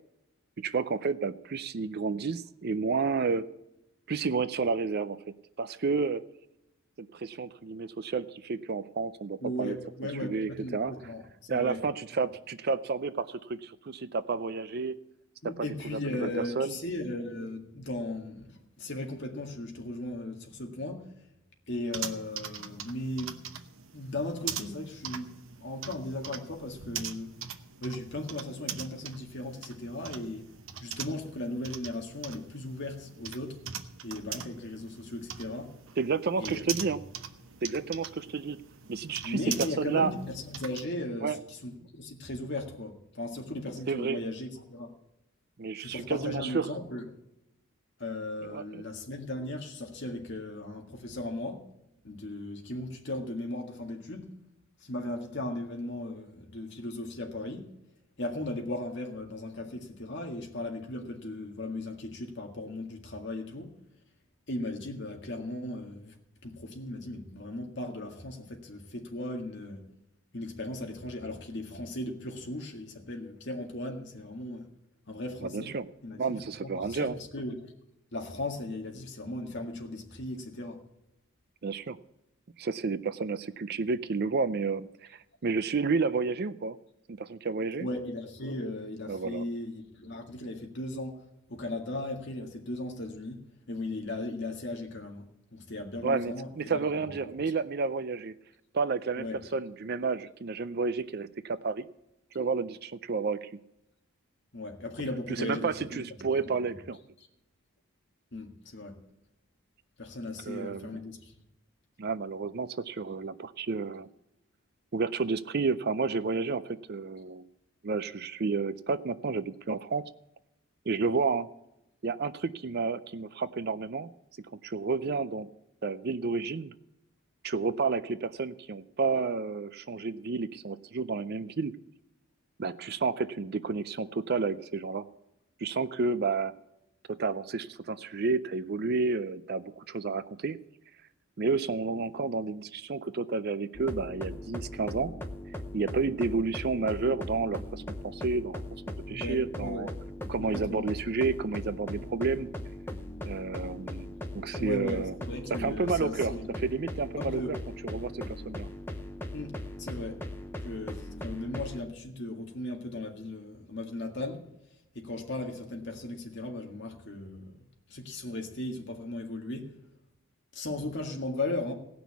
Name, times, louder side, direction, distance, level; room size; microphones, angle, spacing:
voice 1, 0.6-3.5 4.1-5.2 5.6-6.2 7.0-9.8 10.2-10.9 11.5-15.0 15.4-16.3 16.6-16.7 36.0-37.0 37.6-38.6 38.9-39.4 39.8-40.1 41.2-41.4 43.9-44.2 45.6-46.7 48.5-48.8 75.4-75.9 76.2-77.2 81.6-82.0 82.6-86.8 87.1-87.9 89.1-89.4 96.0-98.3 98.7-99.3 99.5-101.9 102.3-103.5 105.3-107.0 110.5-110.9 112.0-114.1 114.9-117.5 117.8-120.0 120.9-121.5 122.0-124.1 124.6-125.5 125.8-126.7 127.4-131.8 132.6-135.1 135.6-136.5 137.1-140.6 141.4-145.1 145.7-148.6 149.1-149.9 150.3-152.5 153.3-155.1 155.6-157.6 157.8-158.7, right 4 dB, 45° right, 0.5 m, -31 dB
voice 2, 9.4-11.2 11.5-11.8 15.4-18.5 18.8-21.1 21.7-23.4 23.9-25.3 25.6-27.3 27.8-30.5 30.8-33.6 34.0-35.7 36.4-36.8 39.2-44.9 45.8-47.0 48.0-51.7 52.0-54.3 54.8-57.7 58.2-63.7 64.5-66.1 66.4-69.9 70.3-74.7 75.1-75.7 76.0-77.6 78.1-80.8 87.8-91.2 91.5-95.3 95.5-97.1 99.2-99.4 104.5-106.2 106.5-106.8 108.3-109.0 110.0-111.2 149.0-149.9 150.4-150.9 154.5-156.6 157.2-157.5 159.3-159.5 159.8-160.2 160.6-164.4 165.0-167.6 167.9-169.7 170.5-171.7, left 1 dB, 55° left, 1.9 m, -37 dB
sound 1, 21.9-40.9, right 8 dB, 65° right, 0.9 m, -42 dB
sound 2, 143.7-161.8, left 1 dB, 10° left, 0.7 m, -39 dB
17.0 x 6.1 x 8.2 m
head